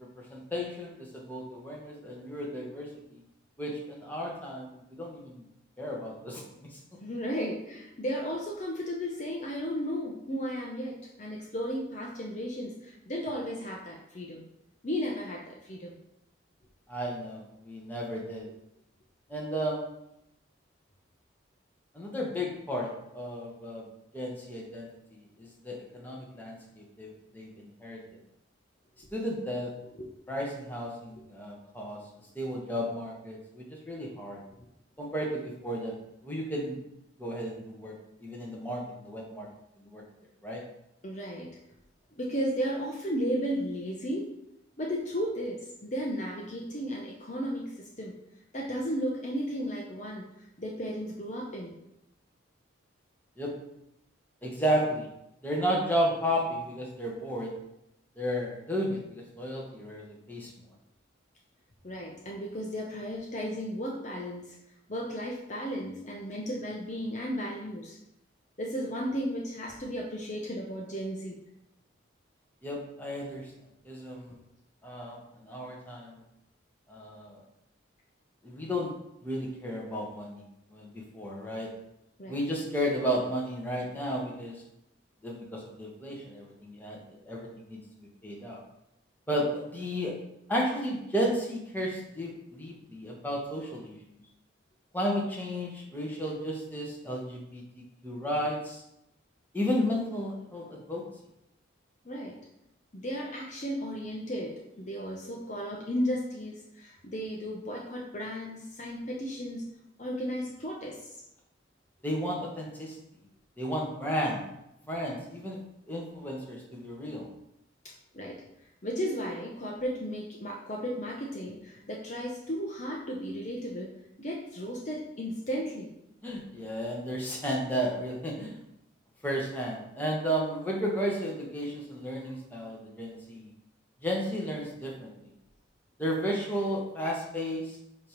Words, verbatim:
representation, disability awareness, and neurodiversity, which in our time we don't even care about those things. Right. They are also comfortable saying, I don't know who I am yet, and exploring past generations didn't always have that freedom. We never had that freedom. I know we never did. And um, another big part of uh, Gen Z identity is the economic landscape they've, they've inherited. Student debt, rising housing uh, costs, unstable job markets, which is really hard compared to before that, where you can go ahead and do work even in the market, in the wet market, you can work there, right? Right. Because they are often labeled lazy, but the truth is they are navigating an economic system that doesn't look anything like one their parents grew up in. Yep, exactly. They're not job hopping because they're bored. They're doing it because loyalty rarely pays more. Right. And because they are prioritizing work balance, work life balance, and mental well being and values. This is one thing which has to be appreciated about Gen Z. Yep, I understand. Because um, uh, in our time, uh, we don't really care about money when before, right? We Right. just cared about money right now because the, because of the inflation, everything you had, everything needs to be paid out. But the actually Gen Z cares deep, deeply about social issues, climate change, racial justice, L G B T Q rights, even mental health advocacy. Right. They are action oriented. They also call out injustice. They do boycott brands, sign petitions, organize protests. They want authenticity. They want brand, friends, even influencers to be real. Right. Which is why corporate make, ma- corporate marketing that tries too hard to be relatable gets roasted instantly. Yeah, I understand that really firsthand. And um, with regards to education and learning style of the Gen Z, Gen Z learns differently. They're visual, fast-paced,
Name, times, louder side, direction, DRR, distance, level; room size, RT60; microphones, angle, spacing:
voice 1, 0.0-3.2 3.6-5.4 5.8-6.4 6.7-6.8 16.9-18.5 19.3-19.8 21.9-23.9 24.1-24.9 25.4-28.2 29.1-29.7 30.3-32.0 32.3-34.4 35.0-35.9 36.2-36.8 37.2-37.9 38.2-39.5 39.8-40.0 40.4-40.6 53.4-53.6 54.4-55.1 55.4-57.6 58.2-60.5 72.6-73.5 73.8-74.4 74.8-76.2 76.9-77.4 78.4-80.4 80.7-81.7 82.3-84.6 85.2-87.8 88.2-88.6 89.3-90.2 90.5-94.2 94.9-97.6 98.0-98.8 99.5-101.1 112.0-113.0 113.6-114.5 114.9-115.6 115.9-117.3 126.2-128.6 129.2-133.5 134.0-135.3 136.0-137.8, equal, 10° left, -3 dB, 1.3 m, -33 dB
voice 2, 7.0-14.4 14.8-15.9 29.8-30.1 34.6-34.7 41.0-41.5 42.1-44.3 44.8-48.1 48.5-50.2 50.6-51.7 61.8-64.6 64.9-68.0 68.6-71.4 82.2-82.4 102.0-102.4 102.9-109.7 110.0-111.2 117.8-118.4 118.8-125.9 126.3-126.4 128.4-128.5, equal, 35° left, -2 dB, 0.8 m, -34 dB
7.7 x 3.1 x 5.2 m, 0.82 s
head